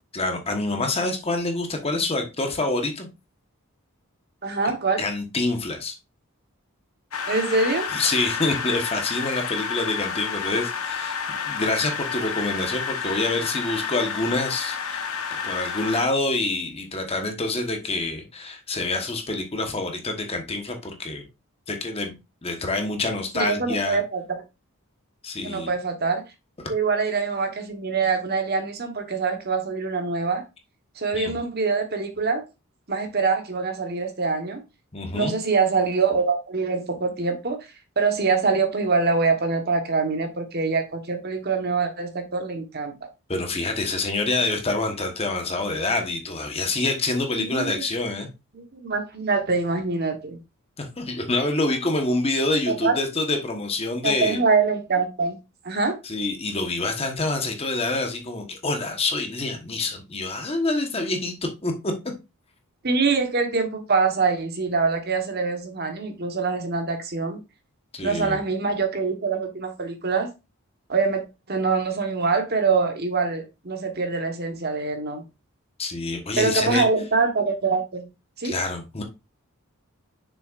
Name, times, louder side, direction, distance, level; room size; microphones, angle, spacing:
voice 1, 0.1-3.1 5.0-6.0 7.9-11.2 11.5-15.0 15.4-21.2 21.7-22.1 22.4-24.0 25.2-25.7 26.6-26.7 31.1-31.3 34.9-35.3 43.3-48.3 50.8-54.4 56.0-61.3 61.6-61.9 67.9-68.4 75.8-76.9 78.4-79.0, left 2 dB, 25° left, 1.2 m, -26 dB
voice 2, 4.4-5.0 7.3-7.9 23.3-24.4 25.4-26.2 26.7-30.4 31.0-32.4 32.9-34.6 35.1-37.6 38.0-42.9 47.3-47.8 48.5-50.4 52.8-52.9 54.0-55.4 55.6-55.9 62.8-67.4 68.0-70.3 70.9-75.2 76.4-78.1 78.4-78.5, right 4 dB, 45° right, 1.2 m, -24 dB
sound 1, 7.1-16.0, left 6 dB, 75° left, 1.0 m, -30 dB
6.8 x 6.1 x 2.5 m
head